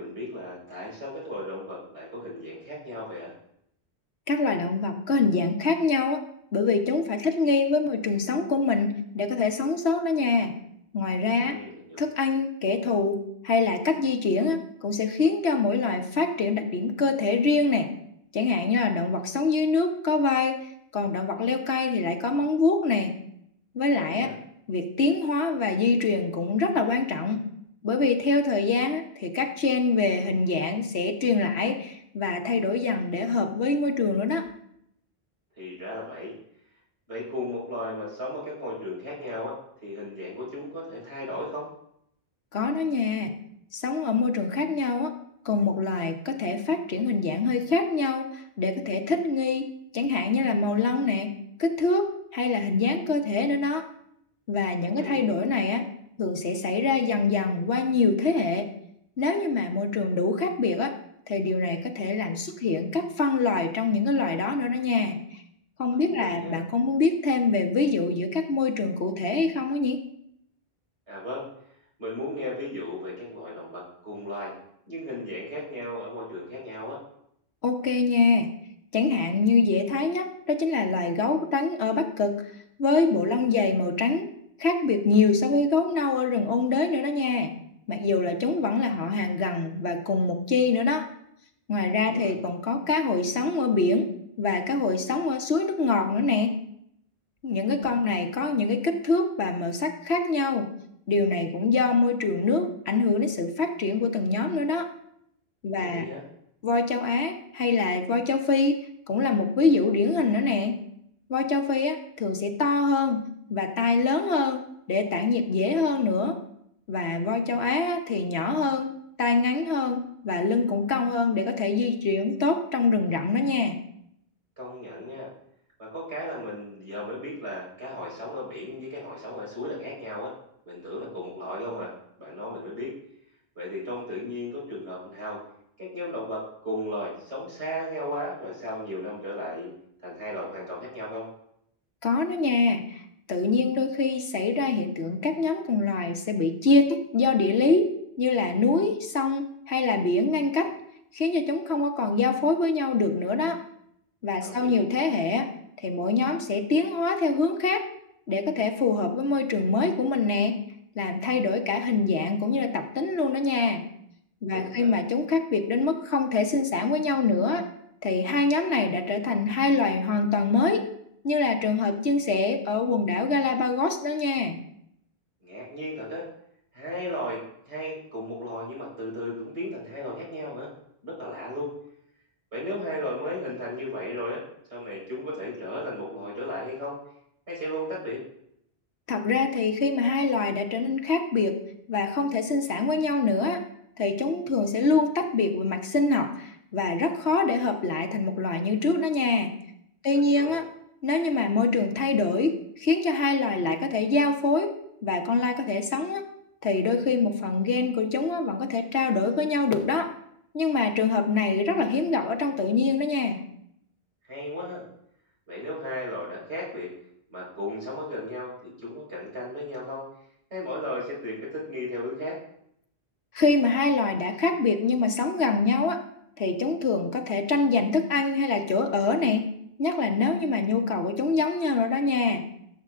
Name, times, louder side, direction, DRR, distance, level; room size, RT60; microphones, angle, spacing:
voice 1, 0.0-3.3 11.4-12.0 24.0-24.3 35.6-36.3 37.1-39.5 39.8-41.7 54.8-55.2 66.0-66.6 71.1-71.5 72.0-74.5 74.9-77.0 92.1-92.3 105.7-106.2 124.6-125.3 125.8-130.3 130.6-131.9 132.2-132.9 133.5-135.4 135.8-139.7 140.0-141.2 154.4-154.7 164.5-164.9 175.4-176.2 176.7-180.7 181.0-181.7 182.5-184.4 184.7-186.9 187.5-188.2 200.1-200.6 214.3-214.8 215.5-216.9 217.3-220.0 220.5-222.4, left 1 dB, 90° right, -5 dB, 4.9 m, -35 dB
voice 2, 4.3-6.2 6.5-10.5 10.9-11.6 12.0-17.9 18.3-23.1 23.7-24.3 24.7-27.4 27.8-34.4 42.5-43.3 43.7-45.1 45.4-49.7 49.9-51.3 51.6-53.8 54.5-55.8 56.2-58.7 59.2-60.9 61.3-65.2 65.8-70.0 77.6-78.5 78.9-82.4 82.8-84.3 84.6-87.5 87.9-91.1 91.7-94.1 94.4-96.6 97.4-100.7 101.1-104.9 105.6-106.0 106.6-108.8 109.1-110.8 111.3-113.2 113.5-114.6 114.9-116.4 116.9-118.9 119.2-123.7 142.0-143.0 143.3-147.9 148.2-150.7 151.1-153.6 154.2-155.5 155.8-157.8 158.3-160.6 160.9-163.8 164.4-167.6 168.0-170.9 171.2-174.5 189.1-191.6 191.9-193.6 194.0-199.5 200.0-200.6 201.0-204.7 205.0-206.2 206.6-210.1 210.5-213.4 223.3-226.0 226.4-229.5 229.8-232.4, left 4 dB, 75° left, 5 dB, 1.3 m, -25 dB
15.0 x 7.6 x 2.5 m, 0.71 s
omnidirectional pair, 1.1 m